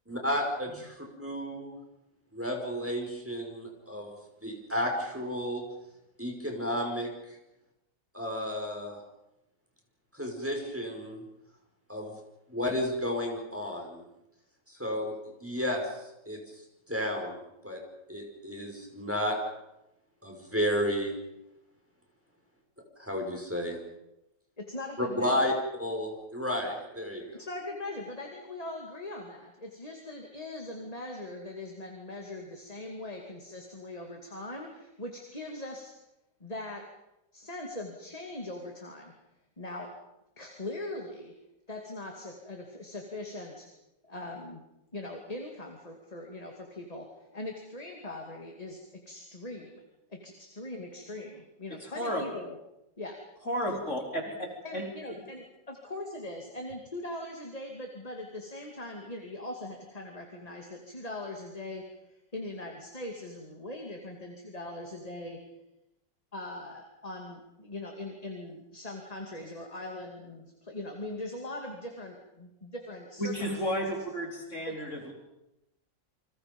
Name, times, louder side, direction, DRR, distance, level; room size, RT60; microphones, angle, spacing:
voice 1, 0.1-1.8 2.3-4.1 4.4-5.7 6.2-7.4 8.1-9.0 10.1-11.2 11.9-12.1 12.5-14.1 14.7-16.6 16.9-17.8 18.1-19.4 20.2-21.3 23.0-23.8 25.0-25.5 25.8-27.4, equal, 5° right, 0 dB, 5.5 m, -32 dB
voice 2, 24.6-25.5 27.3-35.9 36.4-36.8 37.3-39.1 39.6-39.9 40.4-41.3 41.7-43.7 44.1-44.6 44.9-48.8 49.1-49.8 50.1-52.6 53.0-53.2 54.6-65.4 66.3-73.8 74.7-74.8, left 1 dB, 20° left, 1 dB, 2.6 m, -41 dB
voice 3, 51.7-52.2 53.4-54.5 54.7-54.9 73.2-75.1, equal, 40° left, 0 dB, 4.6 m, -32 dB
30.0 x 25.5 x 5.4 m, 0.91 s
omnidirectional pair, 2.0 m